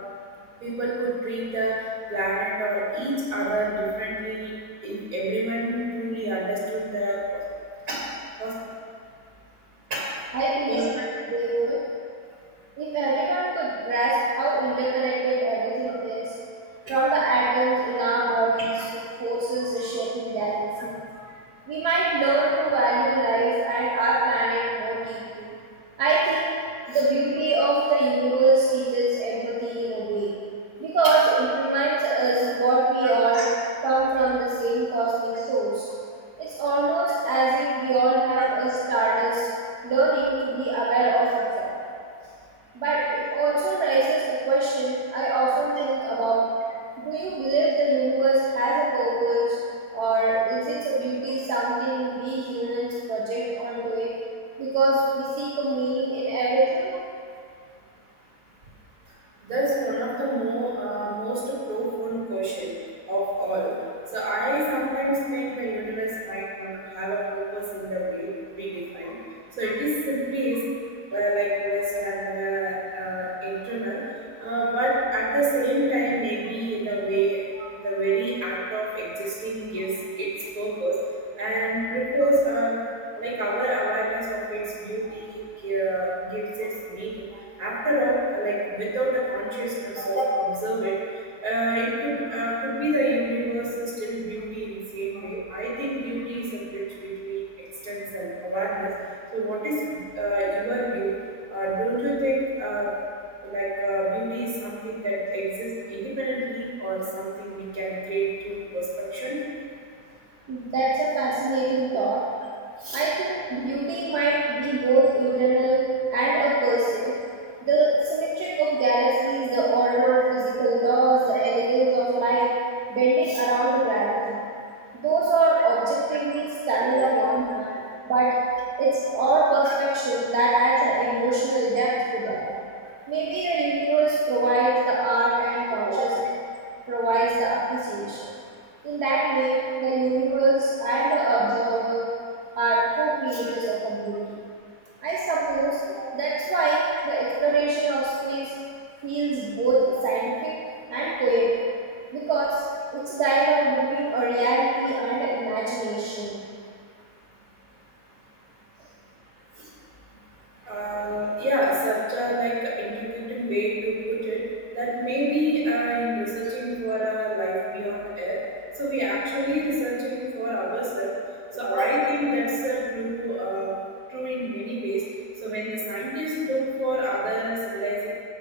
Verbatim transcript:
People could treat the planet or each other differently if everyone truly understood the pos- pos- I wish they would. If everyone could grasp how interconnected everything is, from the atoms in our bodies to the forces shaping galaxies, we might learn to value life and our planet more deeply. I think the beauty of the universe teaches empathy in a way because it reminds us what we all come from the same cosmic source. It's almost as if we all have a stardust learning to be aware of itself. But it also raises a question I often think about. Do you believe the universe has a purpose, or is its beauty something we humans project onto it because we seek a meaning in everything? That's one of the more, uh, most profound question of all. So I sometimes think the universe might not have a purpose in the way we define. So it is simply is uh, like vast and uh, uh, internal, uh, but at the same time, maybe the way the very act of existing gives its purpose and refers uh, like our awareness of its beauty uh, gives its meaning. After all, uh, like without a consciousness of observe it, uh, it could uh, could be the universe is still beauty in same way. I think beauty is a bridge between existence and awareness. So what is uh, your view? Uh, don't you think uh, like uh, beauty is something that exists independently or something we can create through perception? That's a fascinating thought. I think beauty might be both internal and a perceived. The symmetry of galaxies, the order of physical laws, the elegance of light bending around gravity. Those are objectively stunning on one hand, but it's our perspective that adds an emotional depth to them. Maybe the universe provides the art and consciousness provides the appreciation. In that way, the universe and the observer are co-creators of a beauty. I suppose that's why the exploration of space feels both scientific and poetic because it's dialogue between a reality and an imagination. Uh, yeah, such a like intriguing way to put it. That maybe uh, in researching for a life beyond Earth, so we actually researching for ourselves. So I think that's uh, true, uh, true in many ways. So when the scientists look for other civilizations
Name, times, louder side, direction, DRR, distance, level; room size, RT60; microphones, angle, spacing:
voice 1, 0.6-1.8 2.1-4.5 4.8-7.4 7.9-8.0 8.4-8.5 9.9-10.1 10.7-10.8 17.9-18.0 18.7-18.8 31.0-31.2 33.3-33.5 59.5-62.7 63.1-63.7 64.1-68.3 68.6-69.1 69.6-70.6 71.1-74.0 74.4-77.4 77.8-79.9 80.2-80.3 80.5-80.9 81.4-82.8 83.1-87.3 87.6-90.9 91.4-97.4 97.8-98.9 99.3-101.1 101.5-102.9 103.4-109.4 112.8-113.0 123.3-123.4 126.9-127.1 129.6-129.7 135.9-136.1 143.3-143.5 160.7-164.4 164.7-168.4 168.8-171.1 171.6-173.7 174.1-175.0 175.4-178.1, right 1 dB, 60° right, -6 dB, 2.8 m, -27 dB
voice 2, 10.3-10.9 11.3-11.8 12.8-16.3 16.9-18.9 19.2-21.1 21.7-25.5 26.0-26.6 26.9-30.3 30.8-33.4 33.8-35.9 36.4-39.5 39.8-41.7 42.7-46.4 47.0-49.6 49.9-54.1 54.6-56.9 69.0-69.1 87.3-87.4 95.1-95.6 110.5-112.2 112.9-115.9 116.1-117.1 117.7-122.5 122.9-124.4 125.0-127.7 128.1-128.3 128.8-132.5 133.1-136.1 136.9-138.3 138.8-142.0 142.6-144.2 145.0-148.5 149.0-150.6 150.9-151.6 152.1-152.6 152.9-156.4, right 3 dB, 85° right, -6 dB, 1.6 m, -23 dB
14.0 x 5.9 x 3.6 m, 2.2 s
omnidirectional pair, 1.6 m